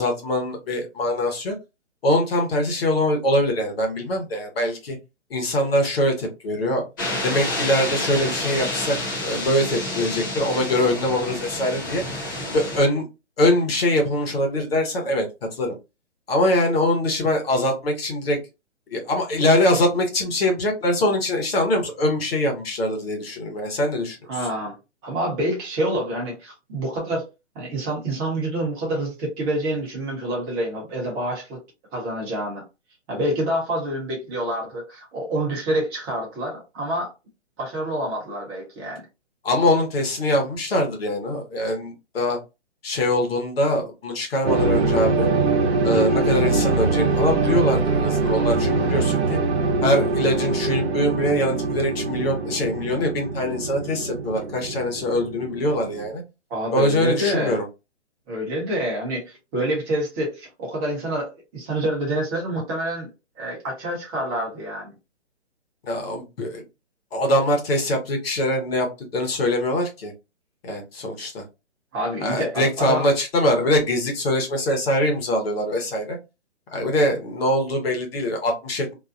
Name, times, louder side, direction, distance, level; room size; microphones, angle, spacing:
voice 1, 0.0-1.5 2.0-5.0 5.3-6.8 7.2-9.0 9.2-12.0 12.5-13.1 13.4-15.3 15.5-15.7 16.3-18.4 18.9-24.2 39.4-42.4 42.8-45.3 45.8-49.4 49.8-56.2 56.7-57.6 65.9-66.6 67.1-70.1 70.6-71.4 72.2-76.2 76.7-78.9, left 1 dB, 55° left, 1.1 m, -23 dB
sound 1, 7.0-12.8, left 1 dB, 20° left, 0.4 m, -29 dB
voice 2, 24.3-24.8 25.0-27.2 27.5-31.6 31.9-32.6 33.1-37.1 37.6-39.1 56.5-57.6 58.3-63.1 63.4-64.9 71.9-73.1, right 1 dB, 20° right, 1.0 m, -27 dB
sound 2, 44.4-56.1, right 3 dB, 65° right, 0.9 m, -23 dB
2.6 x 2.3 x 2.5 m
hypercardioid pair, 140°, 35 cm